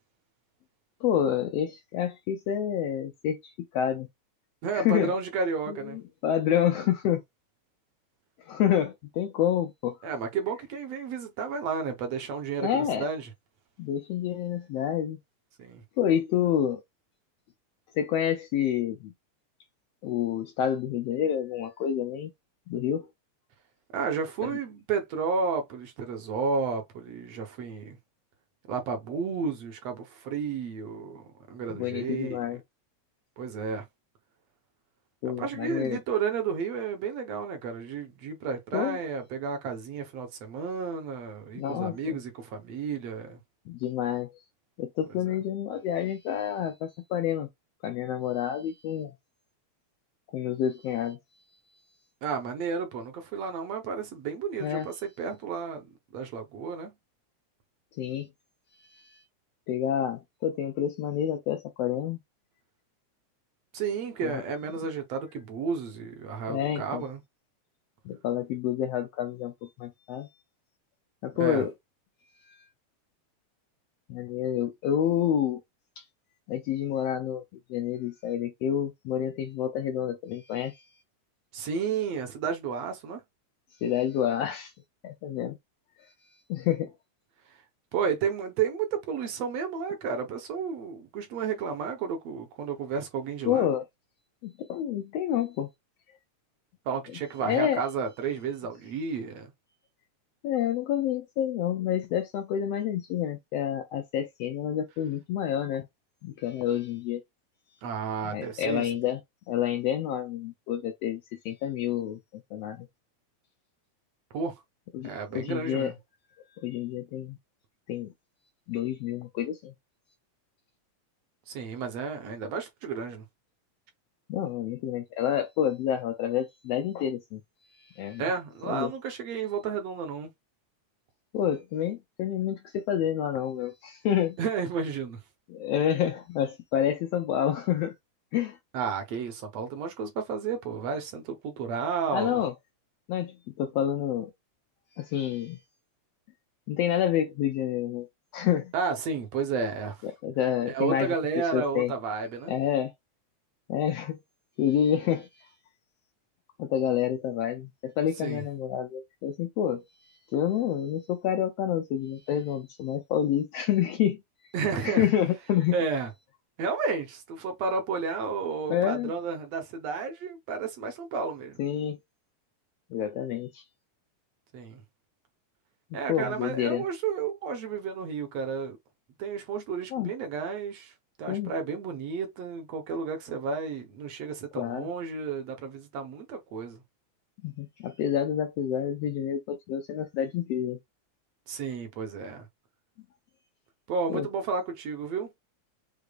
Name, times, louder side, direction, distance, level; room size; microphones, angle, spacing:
voice 1, 1.0-4.1 4.7-5.1 5.7-7.2 8.4-10.0 12.6-13.1 13.8-15.2 16.0-16.8 17.9-19.1 20.0-22.3 22.7-23.1 24.4-24.5 31.7-32.6 35.2-36.0 38.7-39.0 41.5-42.2 43.7-44.3 44.8-47.5 47.8-49.1 50.3-51.2 54.6-54.9 58.0-58.3 58.9-59.2 59.7-62.2 64.2-64.4 66.5-67.0 68.0-70.3 71.2-71.7 72.5-72.6 74.1-75.6 76.0-76.1 76.5-77.4 77.7-80.8 83.8-84.7 85.0-85.6 86.5-86.9 93.5-93.8 94.4-95.7 97.4-97.9 100.4-105.9 106.2-107.2 108.2-109.2 109.5-112.9 114.9-115.9 116.6-117.4 117.9-118.1 118.7-119.7 124.3-127.4 127.8-128.2 128.7-128.9 131.3-134.4 135.5-137.9 138.3-138.6 142.1-142.5 143.1-144.3 145.0-145.6 146.7-148.1 148.3-148.7 150.2-151.1 151.5-151.9 152.5-152.9 153.7-154.2 154.6-155.5 156.6-159.8 160.3-164.2 164.8-165.8 168.7-169.1 171.6-172.0 172.9-173.6 175.9-176.8 179.9-180.1 181.3-181.5 184.6-184.9 187.4-190.8 194.1-194.3, left 10 dB, 75° left, 1.5 m, -28 dB
voice 2, 4.6-6.0 10.0-13.3 15.6-15.8 23.9-28.0 28.7-31.2 31.5-32.5 33.4-33.9 35.3-43.4 52.2-55.9 56.1-56.9 63.7-67.2 71.4-71.6 81.5-83.2 87.9-93.7 96.9-99.5 107.8-108.9 114.3-114.5 115.0-116.0 121.5-123.2 128.2-130.3 134.4-135.2 138.7-142.4 148.7-150.0 150.7-152.5 158.2-158.4 164.5-165.1 165.7-166.1 166.6-171.5 174.5-174.8 175.9-178.8 179.2-180.9 181.2-186.8 191.5-192.5 193.9-195.3, right 5 dB, 65° right, 2.0 m, -32 dB
6.6 x 2.8 x 2.4 m
omnidirectional pair, 3.4 m